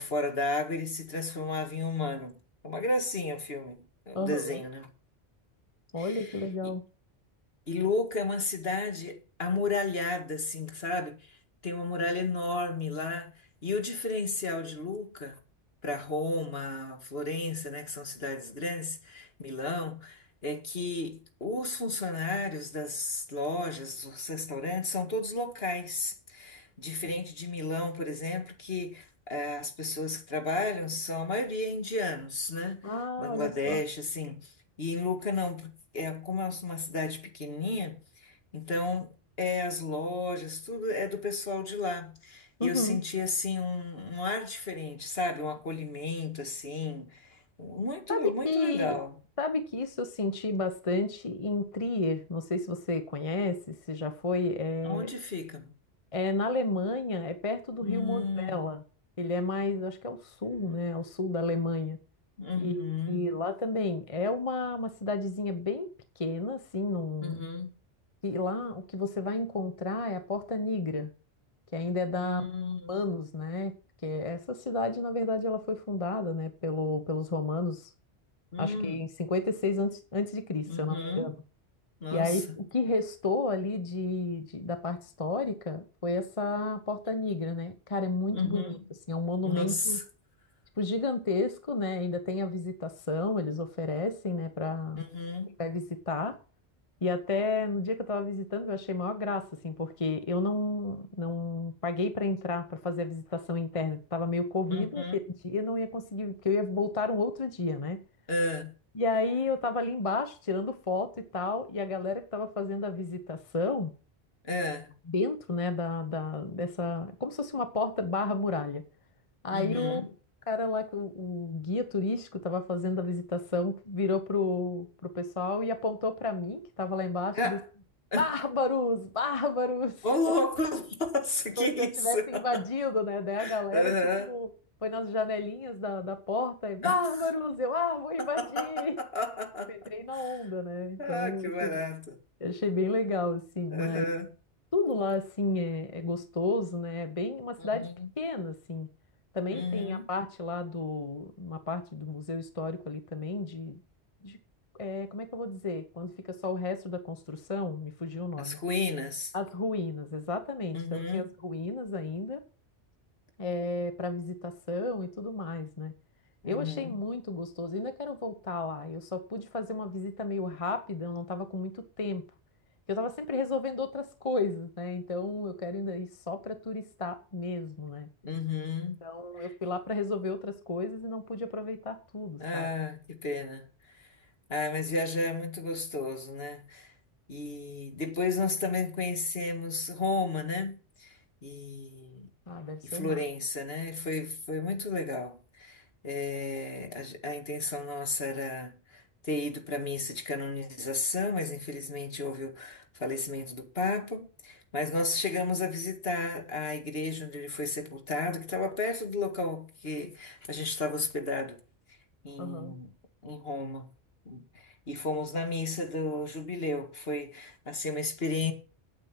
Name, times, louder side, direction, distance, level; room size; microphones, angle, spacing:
voice 1, 0.0-2.3 2.6-4.9 6.0-6.3 6.6-6.7 7.7-11.4 11.6-13.3 13.6-15.4 15.8-38.0 38.2-39.1 39.4-49.2 54.8-55.7 57.9-58.6 62.4-63.2 67.2-67.7 72.2-73.0 78.5-79.0 80.7-81.3 82.0-82.6 88.3-88.7 89.4-90.0 95.0-95.6 104.7-105.1 108.3-108.7 114.4-114.9 119.5-120.0 127.3-127.6 128.1-128.3 130.0-132.6 133.4-134.3 136.8-137.0 138.2-139.7 140.1-140.4 141.0-142.0 143.7-144.3 147.6-148.1 149.5-150.1 158.4-159.3 160.7-161.3 166.4-167.0 178.2-179.0 179.4-179.5 182.4-183.7 184.5-186.9 187.3-192.3 192.8-211.6 212.2-212.9 213.2-213.9 214.3-218.5, left 3 dB, 60° left, 2.1 m, -33 dB
voice 2, 4.1-4.6 5.9-6.8 32.8-33.8 42.6-43.0 48.1-49.0 49.4-55.1 56.1-58.8 59.2-62.0 62.6-65.9 66.2-67.5 68.2-71.1 71.7-72.4 72.9-73.7 74.0-77.9 78.6-81.3 82.1-88.8 89.1-90.0 90.8-95.0 95.6-96.4 97.0-105.0 105.4-108.0 108.9-113.9 115.1-118.8 119.4-120.0 120.5-127.6 128.2-130.0 131.6-133.9 134.3-134.5 134.8-138.9 139.7-141.8 142.4-144.0 144.7-147.9 148.2-148.9 149.3-153.8 154.2-154.4 154.7-158.6 159.3-162.4 163.4-165.9 166.5-172.2 172.9-178.1 179.0-182.7 192.5-193.2 212.4-212.7, left 3 dB, 30° left, 1.0 m, -32 dB
8.8 x 8.7 x 5.9 m
omnidirectional pair, 1.2 m